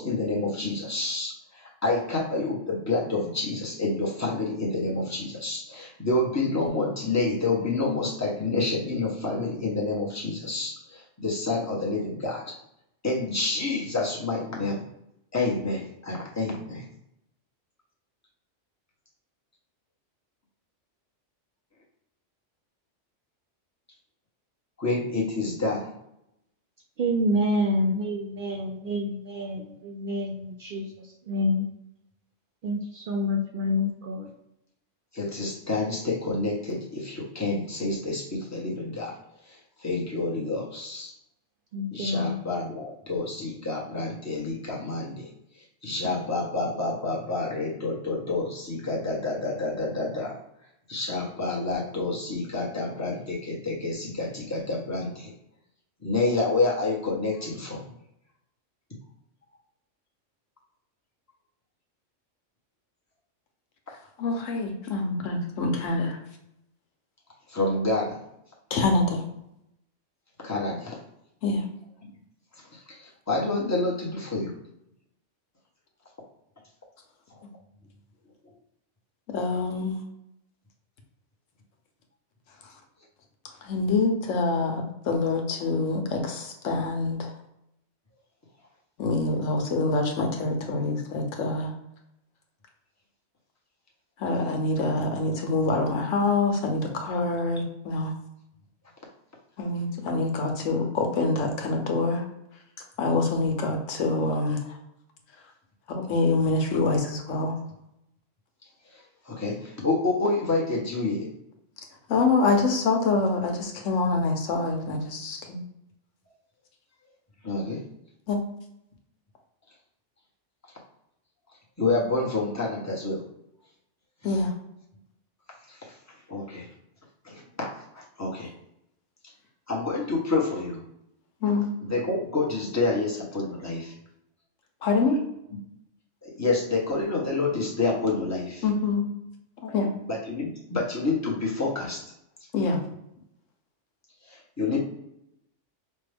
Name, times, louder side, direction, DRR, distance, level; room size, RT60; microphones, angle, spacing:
voice 1, 0.0-12.5 13.0-14.8 15.3-16.9 24.8-25.9 35.1-39.2 39.5-41.1 41.9-45.3 45.8-50.4 50.9-55.3 56.0-57.8 67.5-68.2 70.4-71.0 72.7-74.5 108.9-111.3 117.4-117.8 121.8-123.2 125.7-125.9 126.3-126.7 127.2-127.7 127.9-128.5 129.7-130.8 131.8-133.9 136.2-138.6 140.1-142.0 144.3-144.8, left 3 dB, 15° left, -4 dB, 0.9 m, -28 dB
voice 2, 27.0-30.9 31.3-31.7 32.6-34.3 41.7-42.4, left 1 dB, 60° right, 1 dB, 0.5 m, -27 dB
voice 3, 64.2-66.2 68.7-69.2 71.4-71.6 79.3-80.0 83.6-87.3 89.0-91.7 94.2-98.1 99.6-102.2 103.0-104.8 105.9-107.6 112.1-115.6 118.3-118.4 124.2-124.5 131.4-131.7 134.8-135.2 138.6-139.0 139.6-139.9 142.5-142.8, left 3 dB, 85° left, 3 dB, 1.1 m, -25 dB
5.3 x 2.2 x 3.3 m, 0.81 s
omnidirectional pair, 1.3 m